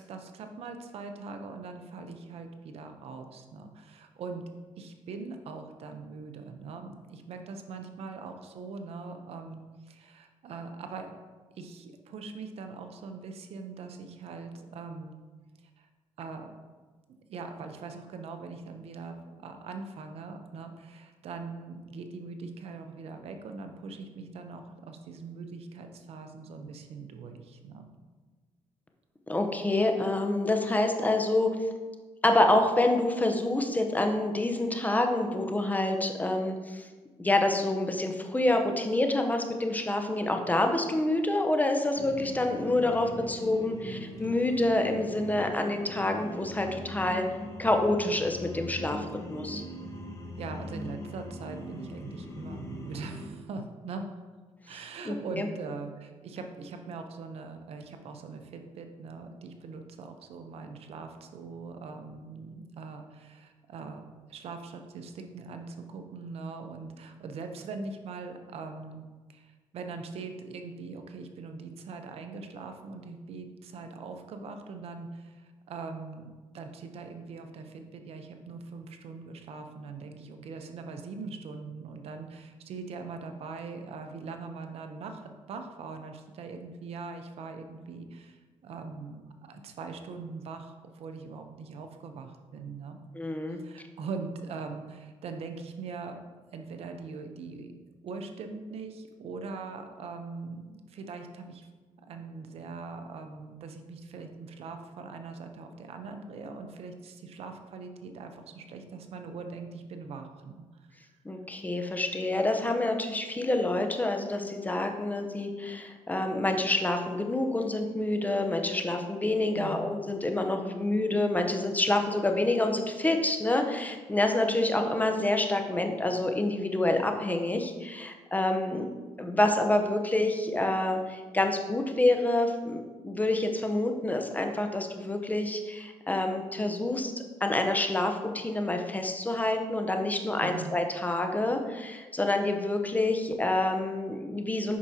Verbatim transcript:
das klappt mal zwei Tage und dann falle ich halt wieder raus, ne? Und ich bin auch dann müde, ne? Ich merke das manchmal auch so, ne, ähm, äh, aber ich pushe mich dann auch so 'n bisschen, dass ich halt, ähm, äh ja, weil ich weiß auch genau, wenn ich dann wieder, äh, anfange, ne, dann geht die Müdigkeit auch wieder weg und dann pushe ich mich dann auch aus diesen Müdigkeitsphasen so 'n bisschen durch, ne? Okay, ähm, das heißt also aber auch wenn du versuchst jetzt an diesen Tagen, wo du halt, ähm, ja, das so 'n bisschen früher, routinierter machst mit dem Schlafengehen, auch da bist du müde oder ist das wirklich dann nur darauf bezogen, müde im Sinne an den Tagen, wo's halt total chaotisch ist mit dem Schlafrhythmus? Ja, also in letzter Zeit bin ich eigentlich immer müde, ne? Und, Okay. äh, ich habe ich habe mir auch so 'ne äh, ich habe auch so 'ne Fitbit, ne, die ich benutze auch so, um meinen Schlaf zu, ähm, äh, äh, Schlafstatistiken anzugucken, ne? Und und selbst wenn ich mal, ähm wenn dann steht irgendwie, okay, ich bin um die Zeit eingeschlafen und um die Zeit aufgewacht und dann ähm, dann steht da irgendwie auf der Fitbit, ja, ich habe nur fünf Stunden geschlafen. Dann denke ich: „Okay, das sind aber sieben Stunden." Und dann steht ja immer dabei, äh, wie lange man dann nach wach war und dann steht da irgendwie, ja, ich war irgendwie, ähm, äh, zwei Stunden wach, obwohl ich überhaupt nicht aufgewacht bin, ne? Mhm. Und, ähm, dann denke ich mir, entweder die die Uhr stimmt nicht oder, ähm, vielleicht habe ich ein sehr ähm, dass ich mich vielleicht im Schlaf von einer Seite auf die anderen drehe und vielleicht ist die Schlafqualität einfach so schlecht, dass meine Uhr denkt, ich bin wach, ne? Okay, verstehe. Ja, das haben ja natürlich viele Leute, also, dass sie sagen, ne, sie ähm, manche schlafen genug und sind müde, manche schlafen weniger Mhm. und sind immer noch w müde, manche sind schlafen sogar weniger und sind fit, ne? Und das ist natürlich auch immer sehr stark men also, individuell abhängig. Ähm, was aber wirklich, äh, ganz gut wäre, f hm, würde ich jetzt vermuten, ist einfach, dass du wirklich, ähm, versuchst, an einer Schlafroutine mal festzuhalten und dann nicht nur ein, Mhm. zwei Tage, sondern dir wirklich, ähm, wie so 'n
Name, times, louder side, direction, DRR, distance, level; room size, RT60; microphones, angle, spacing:
voice 1, 0.0-4.4 4.8-11.1 11.6-15.1 15.8-15.9 16.2-16.5 17.3-27.9 48.5-48.6 50.4-54.1 54.7-64.0 64.3-69.0 69.3-89.2 89.5-93.0 93.6-96.2 96.5-97.7 98.0-101.7 102.1-111.0 119.5-119.9 140.4-140.7, right 4 dB, 65° right, 6 dB, 0.8 m, -41 dB
voice 2, 29.3-31.7 32.2-36.9 37.2-47.2 47.6-49.6 55.1-55.5 93.1-93.6 111.2-128.9 129.2-137.1 137.4-144.8, left 2 dB, 15° left, 4 dB, 0.8 m, -27 dB
sound 1, 42.0-53.3, equal, 30° left, 1.3 m, -41 dB
8.4 x 6.1 x 2.8 m, 1.3 s
cardioid pair, 80°, 11 cm